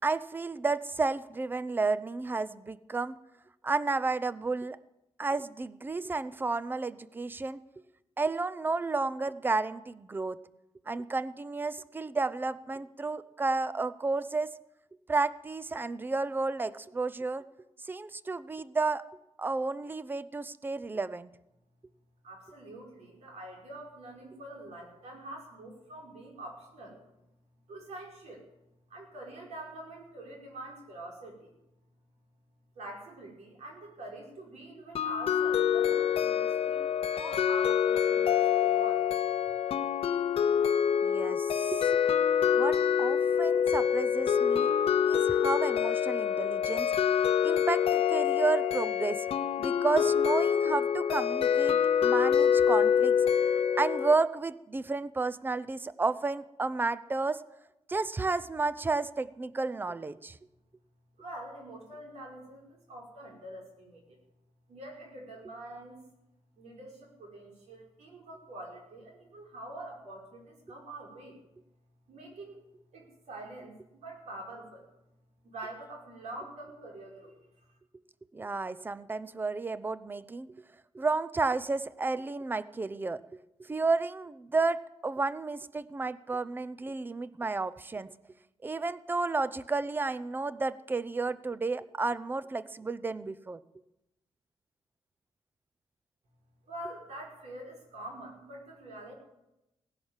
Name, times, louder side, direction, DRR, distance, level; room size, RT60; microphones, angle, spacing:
voice 1, 0.0-3.2 3.6-4.8 5.2-7.6 8.2-10.4 10.9-14.5 15.1-17.4 17.8-19.0 19.4-21.3 41.0-42.0 42.6-44.7 45.1-46.9 47.4-49.3 49.6-53.1 53.8-57.4 57.9-60.4 78.3-80.5 80.9-83.2 83.6-88.1 88.6-93.6, right 3 dB, 20° right, 16 dB, 0.6 m, -32 dB
voice 2, 22.2-27.0 27.7-28.5 28.9-31.6 32.7-36.8 37.1-39.1 61.2-64.2 64.7-66.0 66.6-71.4 72.1-72.6 72.9-74.9 75.4-77.8 96.7-99.2, right 1 dB, 75° right, -1 dB, 5.0 m, -45 dB
sound 1, 34.9-54.1, left 8 dB, 60° left, 0.8 m, -26 dB
17.5 x 11.0 x 7.3 m, 0.92 s
wide cardioid pair, 140°, 11 cm